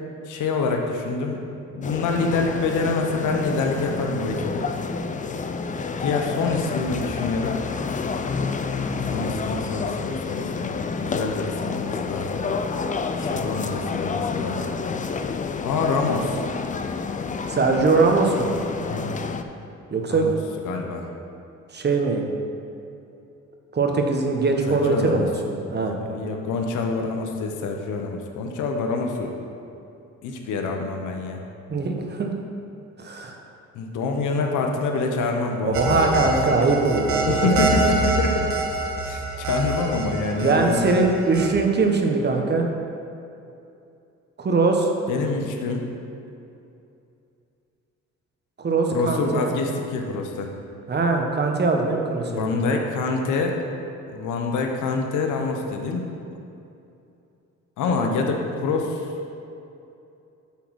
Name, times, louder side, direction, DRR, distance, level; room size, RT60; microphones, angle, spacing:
voice 1, 0.3-1.4 1.7-4.7 6.0-7.6 9.1-12.4 13.1-14.8 15.6-16.4 18.9-19.1 20.1-20.4 20.6-21.1 24.7-25.3 25.7-29.3 30.2-31.4 33.7-36.3 37.2-38.5 39.0-40.9 45.1-45.9 48.9-50.5 52.3-53.6 54.1-56.1 57.8-59.1, left 4 dB, 80° left, 2 dB, 0.9 m, -26 dB
sound 1, 1.8-19.4, left 4 dB, 25° left, 0.4 m, -29 dB
voice 2, 17.5-18.5 19.9-20.3 21.7-22.2 23.7-25.9 31.7-32.3 33.0-33.4 35.6-37.8 40.4-42.7 44.4-44.9 48.6-49.5 50.9-52.8 57.9-58.1, right 3 dB, 35° right, 3 dB, 1.0 m, -22 dB
sound 2, 35.7-41.5, right 3 dB, 75° right, 1.0 m, -26 dB
8.4 x 3.9 x 6.2 m, 2.7 s
cardioid pair, 90°, 30 cm